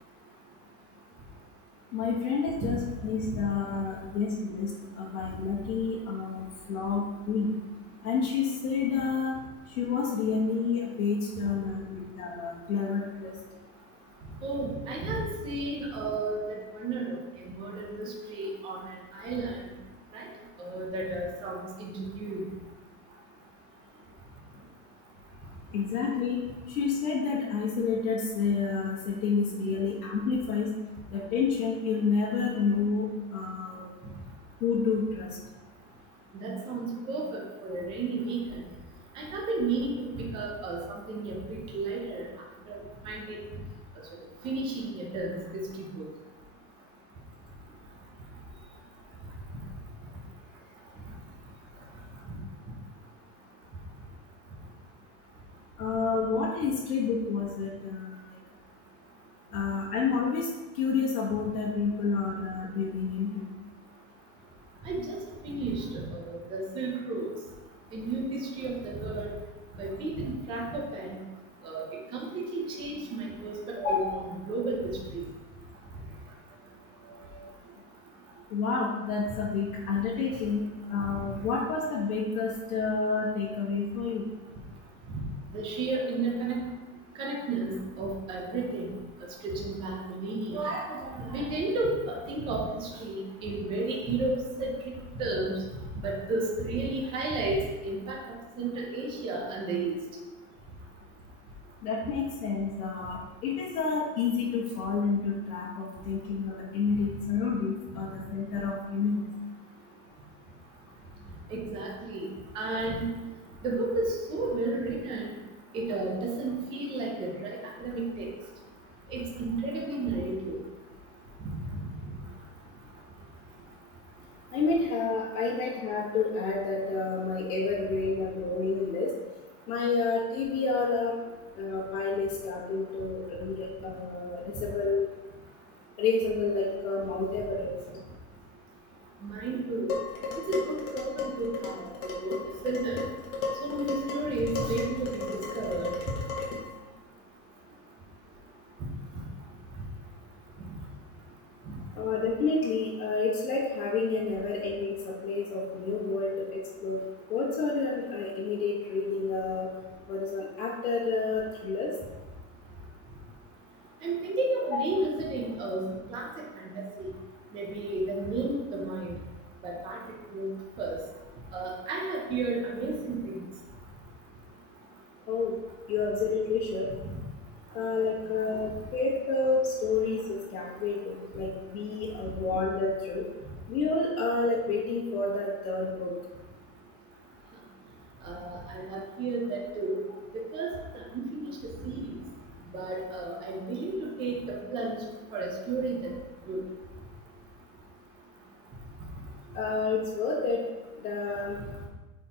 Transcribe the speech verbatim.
My friend just finished the guest list uh, by Lucky uh, Frog Queen, and she said uh, she was really a page turner with a clever twist. Oh, I have seen uh, that one, a murder mystery on an island, right? Uh, that uh, sounds intriguing. Exactly, she said that isolated uh, settings really amplifies the tension. You never know uh, who to trust. That sounds perfect for a rainy weekend. I have been meaning to pick up uh, something a bit lighter after finding, uh, sorry, finishing a dense history book. Uh, what history book was it? Uh, like, uh, I'm always curious about the people are uh, delving into. I just finished uh, The Silk Roads, a new history of the world by Peter Frankopan. Uh, it completely changed my perspective on global history. Wow, that's a big undertaking. Uh, what was the biggest uh, takeaway for you? The sheer interconnectedness of everything uh, stretching back millennia. We tend to uh, think of history in very Eurocentric terms, but this really highlights the impact of Central Asia and the East. That makes sense. Uh, it is uh, easy to fall into trap of thinking our immediate surroundings are the center of universe. Exactly. And the book is so well written, it uh, doesn't feel like a dry academic text. It's incredibly narrative. I might have, I might have to add that uh, my evergreen uh, rolling list. My uh, T B R uh, uh, pile is starting to re- uh, resemble, resemble like uh, Mount Everest. Mine too. It's a good problem to have, though, isn't it? So many stories waiting to be discovered. Uh, definitely, uh, it's like having a never-ending supply of new world to explore. What's your uh, immediate reading uh, horizon after uh, thrillers? I'm thinking of revisiting a some classic fantasy, maybe The Name of the Mind by Patrick Roth first. Uh, I have heard amazing things. Oh, you're absolutely sure. Uh, like uh, paper stories is captivating. Like we uh, wander through. We all are like waiting for the third book. Uh, I have heard that too. The first the unfinished series, but uh, I'm willing to take the plunge for a story that good. Uh, it's worth it. The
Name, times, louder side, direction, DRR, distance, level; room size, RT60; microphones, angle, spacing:
voice 1, 1.9-7.6 8.0-9.3 9.8-13.3 25.7-26.4 26.7-30.7 31.1-33.9 34.6-35.4 55.8-58.2 59.5-60.5 60.8-63.5 73.8-74.2 78.5-80.6 80.9-84.3 101.8-109.3 124.5-129.1 129.7-131.1 131.6-135.1 136.0-137.7 152.0-157.0 157.3-159.7 160.1-161.9 175.3-175.6 175.9-176.9 177.7-183.2 183.7-186.1 199.5-200.6 201.0-201.6, left 4 dB, 85° left, -4 dB, 1.3 m, -29 dB
voice 2, 14.4-17.2 17.5-18.8 19.1-19.6 20.1-20.3 20.6-22.4 36.3-38.6 39.2-39.9 40.2-40.8 41.1-42.3 42.7-42.8 43.0-43.4 44.4-45.6 46.0-46.1 52.3-52.4 64.8-65.2 65.4-65.8 66.1-67.3 67.9-69.3 69.8-71.2 71.6-71.8 72.1-73.6 73.9-75.2 85.5-86.6 87.2-88.8 89.4-94.7 95.2-95.5 95.9-98.2 98.6-99.9 111.5-112.3 112.5-113.1 113.6-115.2 115.7-118.3 119.1-120.6 137.9-138.0 139.3-139.9 140.5-142.3 142.6-143.0 143.6-145.2 145.5-145.9 151.7-151.8 164.0-166.3 166.6-166.7 167.0-167.1 167.5-169.2 169.6-170.0 170.3-170.5 170.8-171.0 171.5-173.4 188.2-190.0 190.5-190.7 191.1-191.5 191.8-192.0 192.7-195.0 195.3-196.1 196.5-196.6, right 2 dB, 10° right, -2 dB, 0.5 m, -32 dB
Dishes pots and pans, 139.9-146.8, left 3 dB, 30° left, 0.8 m, -36 dB
9.2 x 4.3 x 2.8 m, 1.1 s
supercardioid pair, 165°, 43 cm